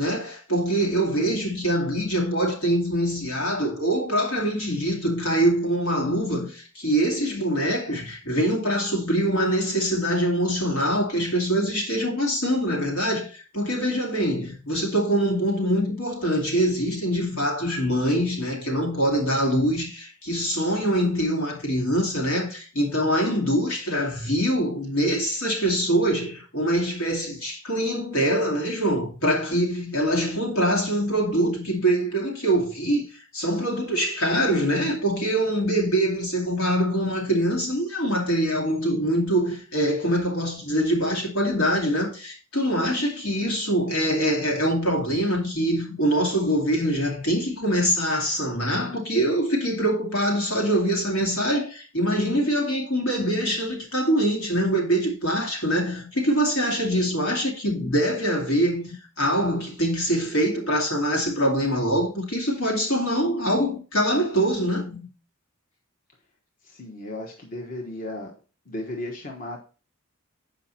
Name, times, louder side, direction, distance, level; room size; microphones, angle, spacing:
voice 1, 0.0-65.1, equal, 75° left, 2.4 m, -24 dB
voice 2, 66.6-68.3 68.6-69.6, left 1 dB, 40° left, 1.2 m, -35 dB
7.8 x 5.2 x 4.3 m
head